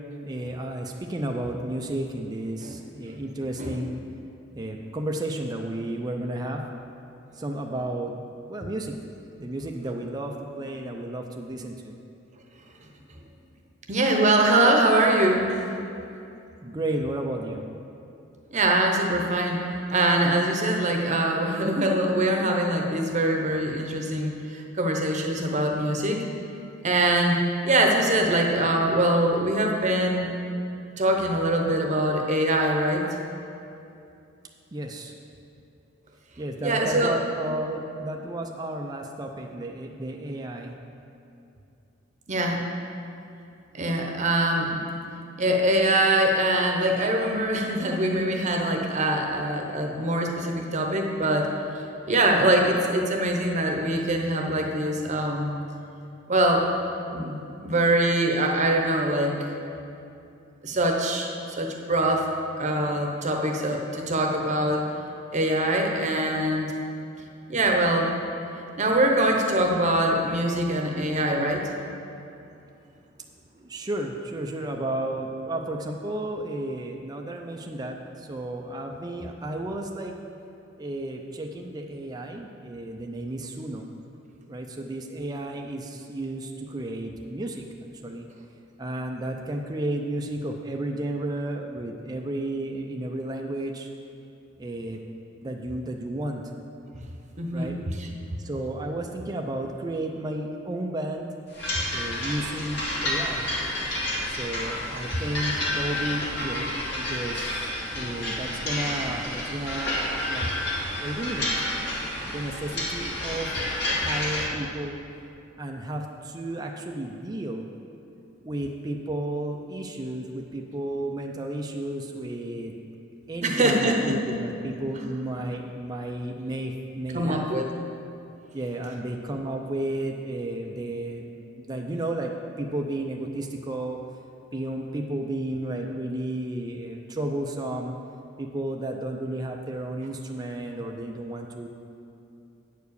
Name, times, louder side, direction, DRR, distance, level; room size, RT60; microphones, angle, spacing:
voice 1, 0.2-3.9 4.5-6.6 7.3-8.2 8.5-9.0 9.4-11.9 16.6-17.6 34.7-35.1 36.4-40.8 73.6-80.1 80.8-83.9 84.5-87.6 88.0-88.3 88.8-93.9 94.6-95.0 95.4-96.4 97.5-97.8 98.4-101.3 101.9-103.5 104.3-110.0 110.3-110.5 111.0-111.5 112.3-113.5 113.8-115.0 115.6-117.7 118.4-122.7 123.3-127.4 128.5-134.0 134.5-137.9 138.4-141.7, right 1 dB, 20° right, 2 dB, 0.4 m, -32 dB
voice 2, 13.9-15.6 18.5-26.2 26.8-27.4 27.6-30.3 31.0-33.0 36.6-37.2 42.3-42.6 43.7-44.8 45.4-51.5 52.1-55.5 56.3-56.7 57.1-59.4 60.6-62.2 62.6-64.8 65.3-66.7 67.5-68.1 68.8-71.6 97.4-98.1 123.4-124.2 125.0-125.1 127.1-127.7, right 1 dB, 35° right, 2 dB, 0.8 m, -23 dB
sound 1, 101.5-114.4, left 1 dB, 60° left, 2.0 m, -30 dB
9.1 x 4.7 x 6.8 m, 2.7 s
head